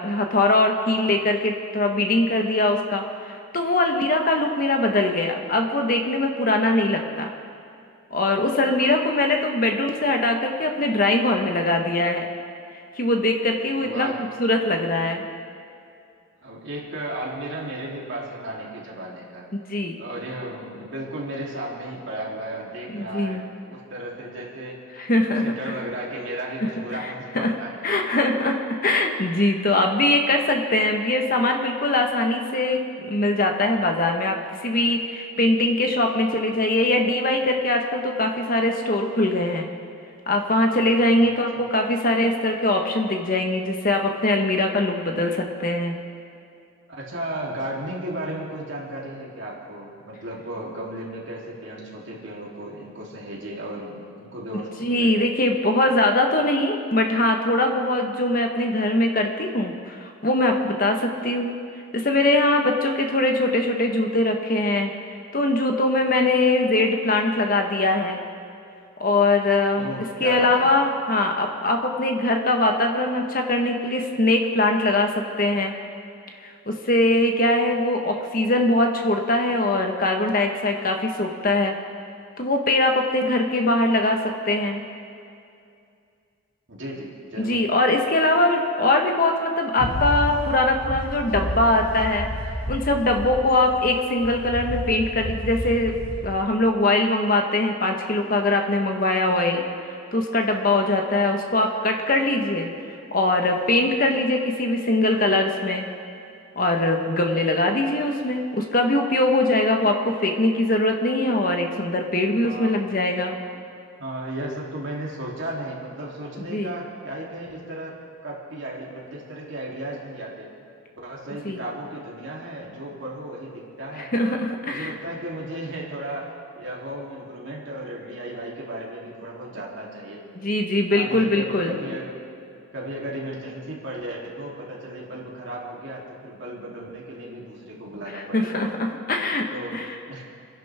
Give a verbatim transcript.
हथौड़ा और कील लेकर के थोड़ा बीडिंग कर दिया उसका, तो वो अलमीरा का लुक मेरा बदल गया। अब वो देखने में पुराना नहीं लगता। और उस अलमीरा को मैंने तो बेडरूम से हटा करके अपने ड्राइंग हॉल में लगा दिया है कि वो देख करके वो इतना वाह! खूबसूरत लग रहा है। अब एक अलमीरा मेरे भी पास है नानी के ज़माने का जी, और ये बिल्कुल मेरे सामने ही पड़ा हुआ है और देख रहा जी। है उस तरह से जैसे मुझे डर लग रहा है कि मेरा भी कुछ बुरा मंज़र ना बना दे। जी, तो आप भी ये कर सकते हैं। ये सामान बिल्कुल आसानी से मिल जाता है बाज़ार में। आप किसी भी पेंटिंग के शॉप में चले जाइए या डीवाई करके आजकल तो काफ़ी सारे स्टोर खुल गए हैं। आप वहाँ चले जाएँगे तो आपको काफ़ी सारे इस तरह के ऑप्शन दिख जाएँगे जिससे आप अपने अलमीरा का लुक बदल सकते हैं। अच्छा, गार्डनिंग के बारे में कुछ जानकारी है क्या आपको? मतलब अ, गमले में कैसे पेड़ छोटे पेड़ों को इनको सहेजें और उनको व्यवस्थित जी, करें? देखिए बहुत ज़्यादा तो नहीं, बट हाँ, थोड़ा-बहुत जो मैं अपने घर में करती हूँ, वो मैं आपको बता सकती हूँ। जैसे मेरे यहाँ बच्चों के थोड़े छोटे-छोटे जूते रखे हैं, तो उन जूतों में मैंने जेड प्लांट लगा दिया है। और अ, ओह! इसके क्या बात अलावा है। हाँ, आप आप अपने घर का वातावरण अच्छा करने के लिए स्नेक प्लांट लगा सकते हैं। उससे क्या है, वो ऑक्सीजन बहुत छोड़ता है और कार्बन डाइऑक्साइड काफ़ी सोखता है। तो वो पेड़ आप अपने घर के बाहर लगा सकते हैं। जी, जी, ज़रूर। जी, और इसके अलावा और भी बहुत, मतलब आपका पुराना-पुराना जो डब्बा आता है, उन सब डब्बों को आप एक सिंगल कलर में पेंट कर लीजिए। जैसे अ, हम लोग ऑयल मँगवाते हैं पाँच किलो का, अगर आपने मँगवाया ऑयल, तो उसका डब्बा हो जाता है। उसको आप कट कर लीजिए और पेंट कर लीजिए किसी भी सिंगल कलर्स में और गमले लगा दीजिए उसमें। उसका भी उपयोग हो जाएगा, वो आपको फेंकने की ज़रूरत नहीं है और एक सुंदर पेड़ भी उसमें लग अ, जाएगा। अ, यह सब तो मैंने सोचा नहीं, मतलब सोचने जी, का क्या ही कहें, इस तरह का भी आइडि मतलब इस तरह के आइडियाज़ नहीं आते। बस यही जी। किताबों की दुनिया है, जो पढ़ो वही दिखता है। मुझे लगता है कि मुझे थोड़ा यह होम इम्प्रूवमेंट और डीआईवाई के बारे में भी थोड़ा बहुत जानना चाहिए। जी, जी, बिल्कुल, आगे जब बिल्कुल। कभी अ, कभी अगर इमरजेंसी पड़ जाए तो पता चले बल्ब खराब हो गया तो फिर बल्ब बदलने के लिए भी दूसरे को बुलाना पड़ेगा। तो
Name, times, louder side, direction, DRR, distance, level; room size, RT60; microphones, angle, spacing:
voice 1, 0.0-7.3 8.1-12.3 13.0-14.1 14.4-15.2 19.7-19.9 22.9-23.4 25.0-25.4 27.3-27.5 27.8-39.7 40.3-46.0 54.8-61.5 61.9-64.9 65.3-68.2 69.0-69.9 70.2-75.7 76.4-81.7 82.4-84.8 87.4-92.3 92.7-95.9 96.2-99.6 100.1-102.7 103.1-105.9 106.6-113.4 116.5-116.7 121.4-121.6 124.0-124.9 130.4-131.8 138.1-139.5 139.7-139.9, left 2 dB, 45° left, 3 dB, 1.2 m, -22 dB
voice 2, 13.8-14.2 16.4-19.5 20.0-24.8 25.4-27.7 41.1-41.3 47.0-54.7 55.0-55.2 69.8-70.7 86.7-87.6 112.3-112.8 114.0-120.5 121.0-124.1 124.7-130.2 130.9-132.2 132.7-138.7 139.5-140.3, right 1 dB, 65° right, -4 dB, 3.0 m, -34 dB
sound 1, 89.8-94.0 94.2-96.4, equal, 85° left, 3.5 m, -31 dB
27.5 x 11.0 x 3.5 m, 2.4 s
head